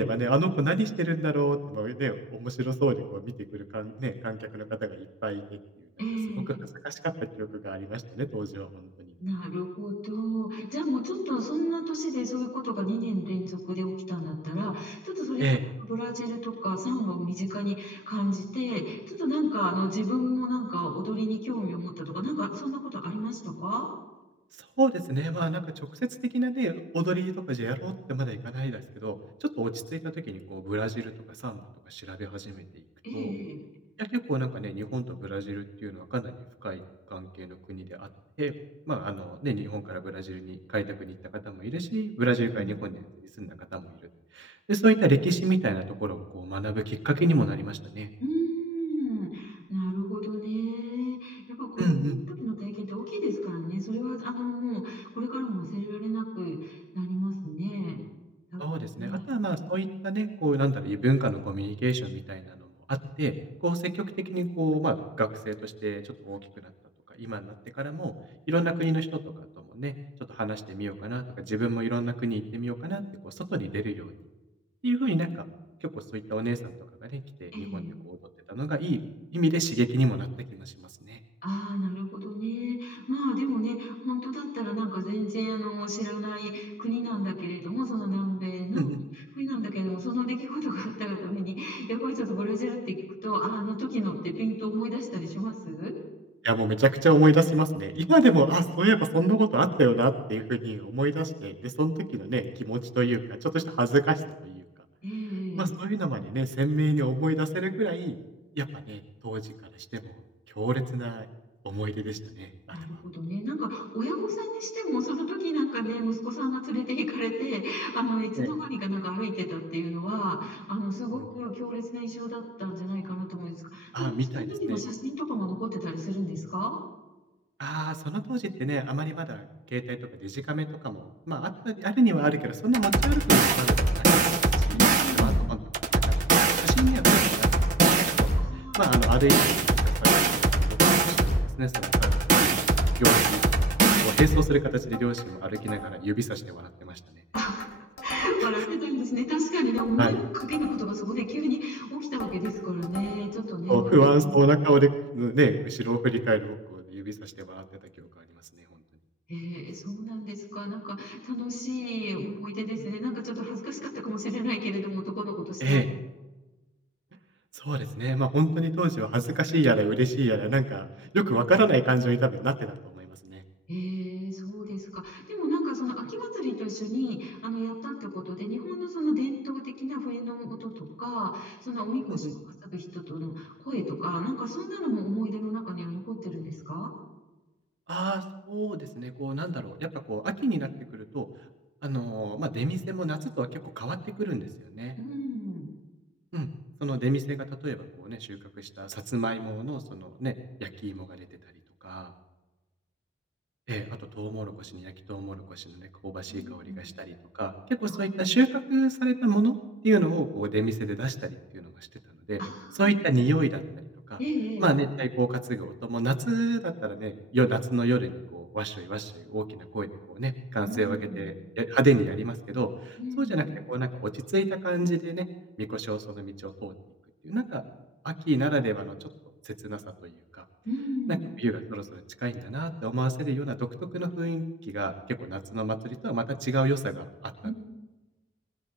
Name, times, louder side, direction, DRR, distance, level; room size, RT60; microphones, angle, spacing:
voice 1, 0.0-5.4 6.8-7.1 7.4-9.1 15.4-15.6 24.8-25.6 26.3-29.1 29.6-30.0 30.3-31.1 31.4-31.6 31.9-32.6 33.1-33.3 34.1-36.3 36.6-36.8 37.1-38.1 38.4-38.5 38.9-41.1 41.4-43.0 43.4-44.0 44.4-48.1 51.8-52.2 58.6-63.3 63.6-63.8 64.3-66.4 67.2-68.1 68.5-69.1 69.7-69.9 70.3-74.1 74.8-75.3 76.1-76.7 77.0-78.2 78.5-79.0 79.3-81.2 88.7-89.0 96.4-104.6 105.6-108.2 108.6-109.4 110.0-110.1 110.6-111.3 111.6-112.8 118.4-118.5 121.1-121.3 123.9-124.8 127.6-129.4 129.7-130.0 130.2-134.0 134.6-134.8 135.1-135.6 135.9-136.0 136.3-137.0 137.3-137.5 138.1-138.3 138.8-139.7 140.0-142.6 143.0-143.4 144.0-147.0 150.0-150.1 153.7-157.6 158.0-158.1 158.5-158.6 165.6-165.9 167.5-173.4 182.1-182.3 187.9-191.3 191.8-193.5 193.8-194.9 196.3-196.5 196.8-197.4 197.6-200.3 200.6-201.3 201.8-202.1 203.7-203.9 204.1-207.5 207.8-209.6 209.8-211.7 212.3-212.4 212.8-213.6 214.1-214.2 214.6-225.2 225.7-226.7 227.2-227.6 228.0-228.9 229.5-230.1 231.1-233.7 233.9-234.9 235.2-237.3, right 2 dB, 80° right, 6 dB, 1.3 m, -28 dB
voice 2, 6.0-6.5 9.2-15.5 15.8-23.9 33.0-33.6 42.4-42.8 48.2-58.0 58.5-59.3 77.5-77.9 81.4-88.8 89.3-92.9 93.2-95.9 105.0-105.7 112.7-126.8 134.7-135.5 138.4-138.8 147.3-147.7 148.0-154.4 159.3-165.8 173.7-182.2 182.6-186.9 195.0-195.7 206.3-206.9 207.9-208.0 212.4-212.9 214.2-214.7 220.6-221.4 223.0-223.5 230.6-231.2 237.4-237.5, equal, 50° left, -1 dB, 4.6 m, -32 dB
sound 1, 132.7-135.4 135.7-138.4 138.7-141.4 141.7-144.4, right 3 dB, 45° right, 1.7 m, -22 dB
sound 2, 143.1-143.7 144.9-146.1 147.3-148.6 149.8-151.0 152.2-153.4, equal, 65° left, 3.2 m, -40 dB
23.5 x 20.0 x 2.9 m, 1.1 s
head